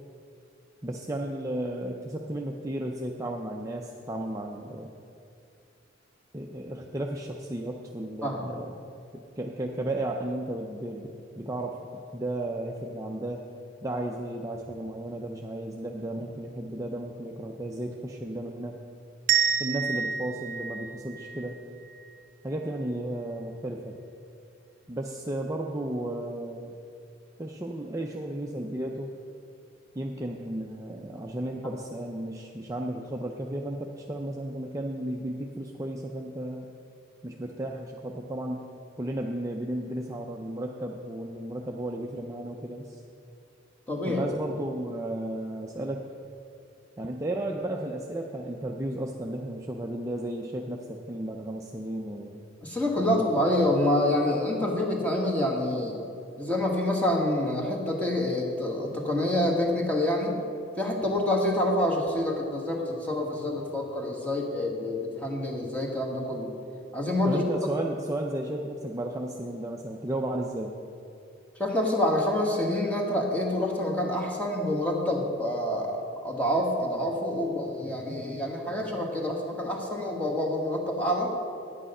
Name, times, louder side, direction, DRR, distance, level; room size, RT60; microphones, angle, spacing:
voice 1, 0.8-4.9 6.3-8.7 9.1-11.1 11.4-11.8 12.1-13.4 13.8-18.8 19.6-21.6 22.4-23.9 24.9-26.7 27.4-29.1 29.9-36.7 37.2-38.6 39.0-43.0 44.1-46.1 47.0-52.4 53.0-53.4 67.2-70.7, right 1 dB, 15° right, 0 dB, 0.5 m, -34 dB
sound 1, 19.3-22.1, right 7 dB, 40° right, 0.9 m, -29 dB
voice 2, 43.9-44.2 52.6-56.0 56.4-60.4 60.8-66.5 66.9-67.4 71.6-81.3, left 1 dB, 10° left, -1 dB, 1.4 m, -27 dB
10.0 x 8.7 x 5.4 m, 2.6 s
head